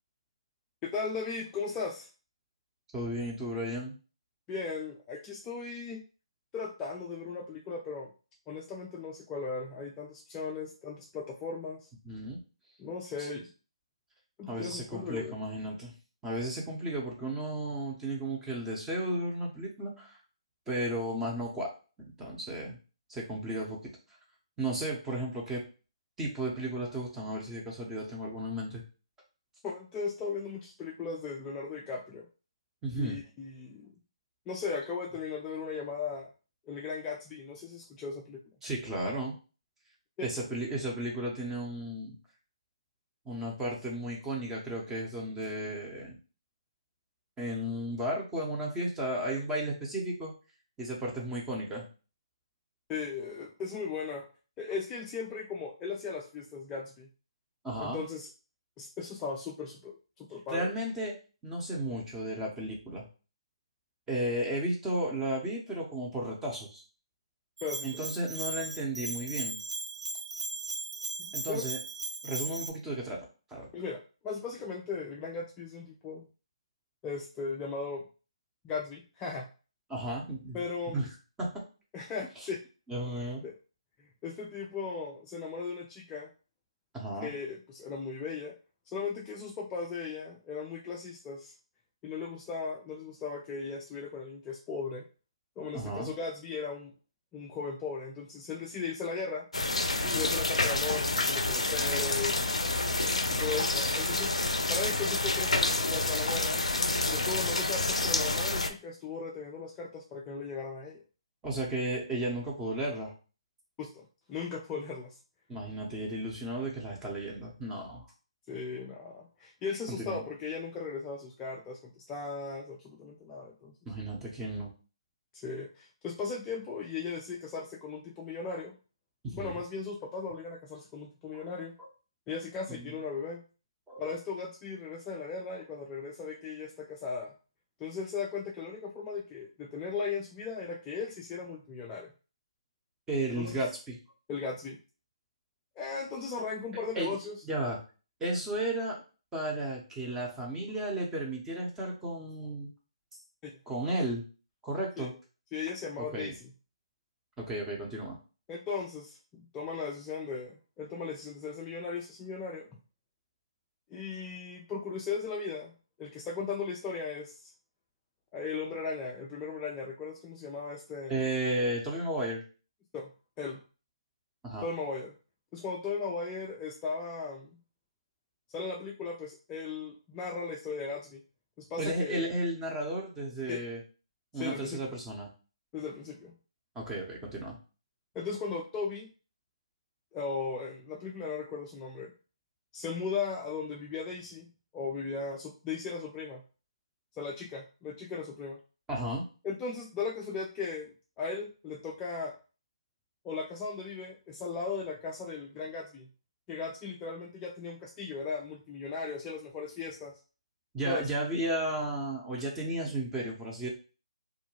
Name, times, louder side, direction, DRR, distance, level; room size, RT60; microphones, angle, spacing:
voice 1, 0.9-2.1 4.5-6.0 6.5-8.1 8.5-11.9 12.8-13.5 14.4-15.4 29.6-32.3 33.0-33.9 34.5-36.3 36.7-38.4 40.2-40.3 52.9-54.2 54.6-57.1 57.8-58.3 58.8-60.7 67.6-67.9 71.2-71.6 73.7-76.3 77.0-78.0 78.6-79.5 80.5-81.0 81.9-82.6 83.4-83.5 84.0-86.3 87.2-88.5 88.9-91.5 92.0-95.0 95.6-96.9 97.3-99.5 100.0-102.6 103.3-104.4 104.7-106.6 107.1-111.0 113.8-115.2 118.5-123.7 125.3-128.8 129.3-131.7 132.3-133.4 134.0-137.3 137.8-142.1 143.4-143.6 144.3-144.8 145.8-147.4 153.4-153.5 155.0-155.1 155.5-156.3 158.5-162.7 163.9-165.7 166.0-167.5 168.3-171.2 172.9-173.1 173.4-173.6 174.6-175.1 175.5-177.5 178.5-181.2 181.6-182.3 183.5-183.6 184.3-184.9 185.7-186.3 188.1-189.1 190.1-192.1 192.7-196.4 197.2-198.6 199.4-202.3 203.2-206.1 206.5-210.2 210.9-211.1, left 5 dB, 15° left, -2 dB, 0.3 m, -37 dB
voice 2, 2.9-3.9 12.0-12.4 13.2-13.3 14.5-15.9 16.2-20.2 20.7-21.7 22.2-22.8 23.1-23.8 24.6-25.6 26.2-28.8 32.8-33.2 38.6-39.4 40.2-42.2 43.3-46.2 47.4-50.3 50.8-51.9 57.6-58.0 60.5-61.1 61.4-63.1 64.1-66.8 67.8-69.6 71.3-71.8 72.2-73.7 79.9-80.6 80.9-81.1 81.4-81.6 82.4-82.5 82.9-83.4 86.9-87.3 95.7-96.1 111.4-113.1 115.5-118.1 119.9-120.2 123.9-124.7 129.2-129.6 131.3-131.5 132.7-133.0 133.9-134.0 143.1-144.0 146.9-147.2 147.4-147.8 148.2-149.0 149.3-152.7 153.7-154.2 154.6-155.1 156.0-156.4 157.4-158.2 171.1-172.4 174.4-174.6 181.8-183.8 184.3-185.3 186.7-187.6 198.9-199.3 210.7-213.7, right 1 dB, 10° right, -2 dB, 0.7 m, -34 dB
Bell, 67.6-72.7, right 3 dB, 75° right, 0.5 m, -37 dB
sound 1, 99.5-108.7, left 2 dB, 85° left, 0.4 m, -28 dB
2.4 x 2.1 x 3.1 m, 0.34 s
figure-of-eight pair, 145°, 3 cm